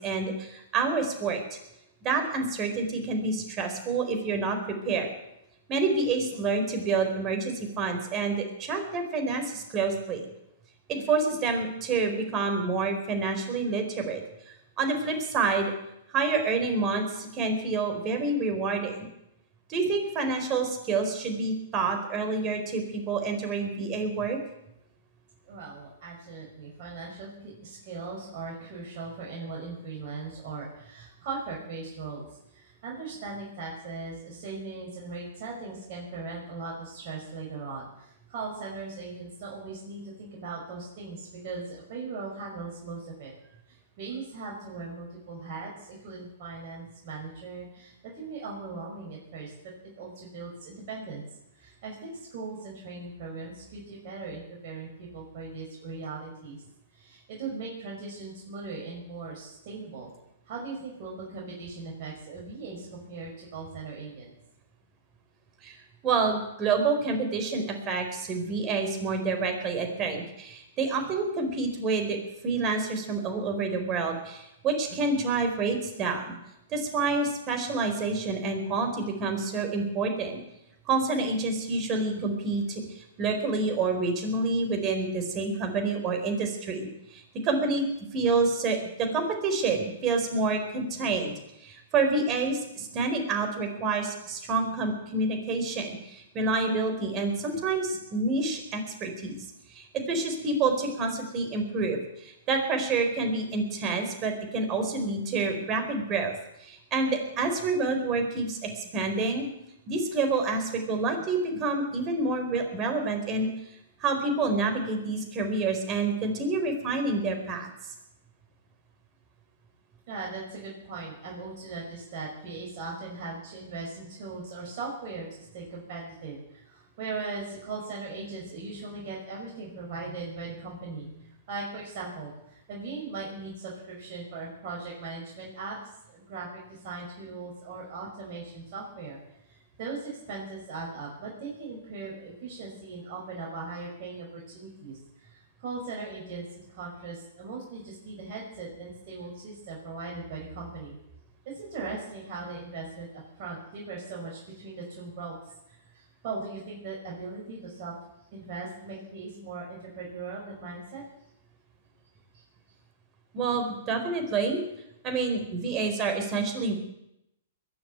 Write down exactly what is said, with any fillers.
and hours worked. That uncertainty can be stressful if you're not prepared. Many V As learn to build emergency funds and track their finances closely. It forces them to become more financially literate. On the flip side, higher earning months can feel very rewarding. Do you think financial skills should be taught earlier to people entering V A work? Well, absolutely. Financial ki- skills are crucial for anyone in freelance or contract-based roles. Understanding taxes, savings, and rate settings can prevent a lot of stress later on. Call centers agents don't always need to think about those things because payroll handles most of it. V As have to wear multiple hats, including finance manager. That can be overwhelming at first, but it also builds independence. I think schools and training programs could do better in preparing people for these realities. It would make transition smoother and more sustainable. How do you think global competition affects V As compared to call center agents? Well, global competition affects V As more directly, I think. They often compete with freelancers from all over the world, which can drive rates down. That's why specialization and quality become so important. Call center agents usually compete locally or regionally within the same company or industry. The company feels the competition feels more contained. For V As, standing out requires strong com- communication, reliability, and sometimes niche expertise. It pushes people to constantly improve. That pressure can be intense, but it can also lead to rapid growth. And as remote work keeps expanding, this global aspect will likely become even more re- relevant in how people navigate these careers and continue refining their paths. Yeah, that's a good point. I've also noticed that V As often have to invest in tools or software to stay competitive, whereas call center agents usually get everything provided by the company. Like, for example, a V A might need subscription for project management apps, graphic design tools, or automation software. Those expenses add up, but they can improve efficiency and open up a higher paying opportunities. Call center agents, in contrast, mostly just need a headset and stable system provided by the company. It's interesting how the investment upfront differs so much between the two roles. Well, do you think the ability to self-invest make V As more entrepreneurial in mindset? Well, definitely. I mean, V As are essentially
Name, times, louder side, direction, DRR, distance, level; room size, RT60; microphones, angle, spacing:
voice 1, 0.0-1.6 2.0-5.1 5.7-10.2 10.9-15.7 16.1-19.1 19.7-24.4 65.6-65.8 66.0-72.2 72.4-76.3 76.7-80.4 80.9-87.8 88.1-91.3 91.6-99.3 99.7-106.3 106.6-109.5 109.9-113.5 114.0-117.7 163.3-164.6 165.0-166.7, right 3 dB, 30° right, 5 dB, 4.5 m, -28 dB
voice 2, 25.5-43.3 43.7-51.2 51.5-56.6 56.9-60.1 60.5-64.3 120.1-139.2 139.5-151.0 151.5-157.9 158.3-161.0, right 4 dB, 50° right, -3 dB, 5.9 m, -39 dB
21.5 x 7.4 x 9.0 m, 0.83 s
hypercardioid pair, 120°, 0 cm